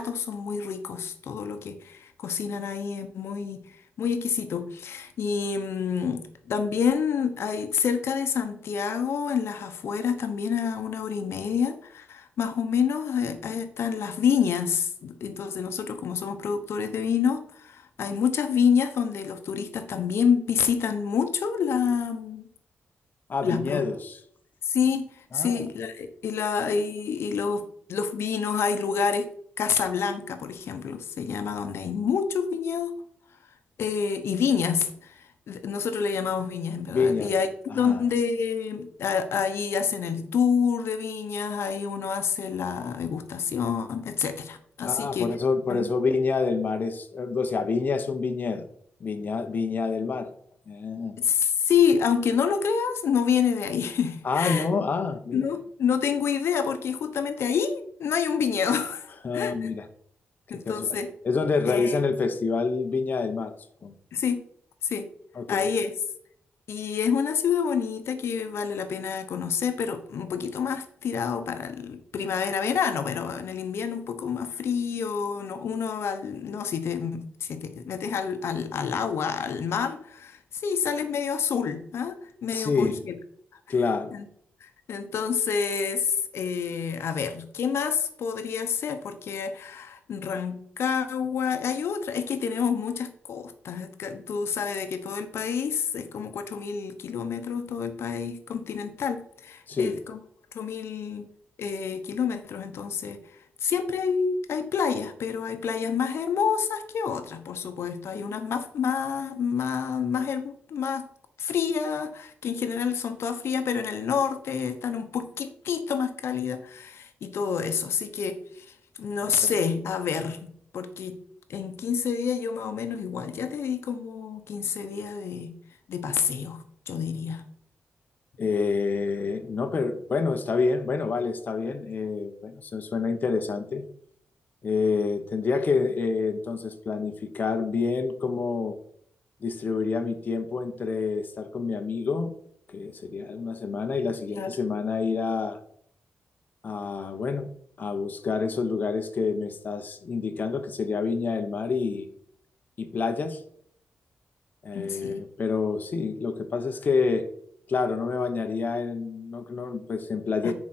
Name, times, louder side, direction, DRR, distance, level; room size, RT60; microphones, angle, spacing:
voice 1, 0.0-22.5 23.4-23.8 24.6-27.6 27.9-29.3 29.6-33.0 33.8-37.5 37.7-45.3 45.7-45.9 51.2-54.7 55.3-59.7 60.5-61.1 61.7-62.0 64.1-64.4 64.8-65.1 65.5-65.9 66.7-83.1 84.1-84.2 84.6-100.2 100.5-101.3 101.6-103.2 103.6-111.1 111.4-121.2 121.5-125.5 125.9-127.4 144.3-144.5 154.7-155.2 160.4-160.5, left 6 dB, 80° left, 8 dB, 0.9 m, -28 dB
voice 2, 23.3-24.2 25.3-25.6 36.9-37.3 37.7-38.0 44.8-48.7 49.0-50.3 50.7-51.2 54.2-55.4 59.2-59.8 60.6-60.9 61.2-63.5 63.8-63.9 65.4-65.6 82.5-83.0 83.7-84.1 99.7-100.0 119.2-119.6 128.4-133.8 134.6-138.8 139.4-142.4 142.7-145.6 146.6-147.5 147.8-152.1 152.8-153.4 154.6-157.3 157.7-160.5, left 4 dB, 45° left, 6 dB, 0.9 m, -27 dB
10.5 x 4.9 x 4.4 m, 0.65 s
wide cardioid pair, 125°, 4 cm